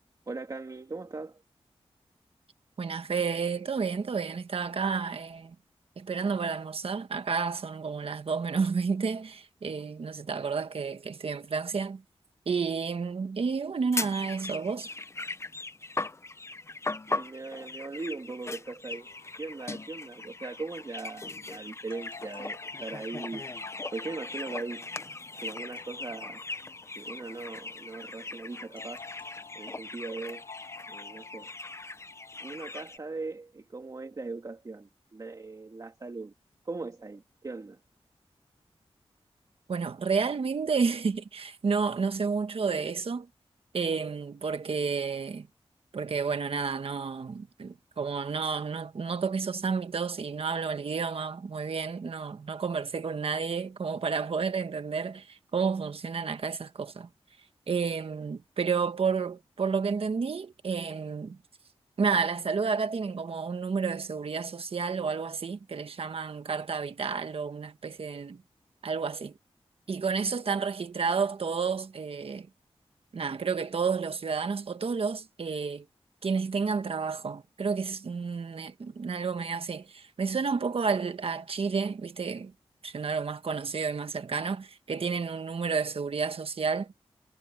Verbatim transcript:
Hola Cami, ¿cómo estás? Buenas, Fede, todo bien, todo bien. Estaba acá eh, esperando para almorzar. Acá son como las dos menos veinte. Eh, no sé si te acordás que, que estoy en Francia. Y, y bueno, nada, eso. ¿Vos? Me, me olvido un poco que estás ahí. ¿Qué onda? ¿Qué onda? O sea, ¿cómo es la, la diferencia de estar ahí? Pues yo imagino que hay como algunas cosas que uno no, no racionaliza capaz, en el sentido de, eh, no sé, uno acá sabe eh, cómo es la educación, la, eh, la salud. ¿Cómo es ahí? ¿Qué onda? Bueno, realmente no, no sé mucho de eso, em, porque, porque, bueno, nada, no, como no, no, no toqué esos ámbitos y no hablo el idioma muy bien, no, no conversé con nadie como para poder entender cómo funcionan acá esas cosas. Em, pero por, por lo que entendí, em, nada, la salud acá tienen como un número de seguridad social o algo así, que le llaman carta vital o una especie de algo así. Y con eso están registrados todos, eh, nada, creo que todos los ciudadanos o todos los eh, quienes tengan trabajo. Creo que es un- un algo medio así. Me suena un poco al- a Chile, viste, yendo a lo más conocido y más cercano, que tienen un número de seguridad social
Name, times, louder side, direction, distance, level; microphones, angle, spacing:
voice 1, 0.3-1.4 17.1-19.1 19.4-23.5 23.9-24.9 25.4-26.4 27.0-29.0 29.5-30.5 30.9-31.5 32.4-36.3 36.7-37.8, right 3 dB, 35° right, 2.3 m, -39 dB
voice 2, 2.8-5.5 6.0-12.0 12.4-14.9 39.7-43.3 43.7-45.5 45.9-57.1 57.7-61.4 62.0-68.4 68.8-69.3 69.9-72.5 73.1-75.9 76.2-82.5 82.8-86.9, right 5 dB, 65° right, 1.4 m, -31 dB
sound 1, 13.9-33.0, left 3 dB, 25° left, 0.7 m, -39 dB
sound 2, 18.9-32.6, left 5 dB, 60° left, 5.0 m, -52 dB
wide cardioid pair, 130°, 10 cm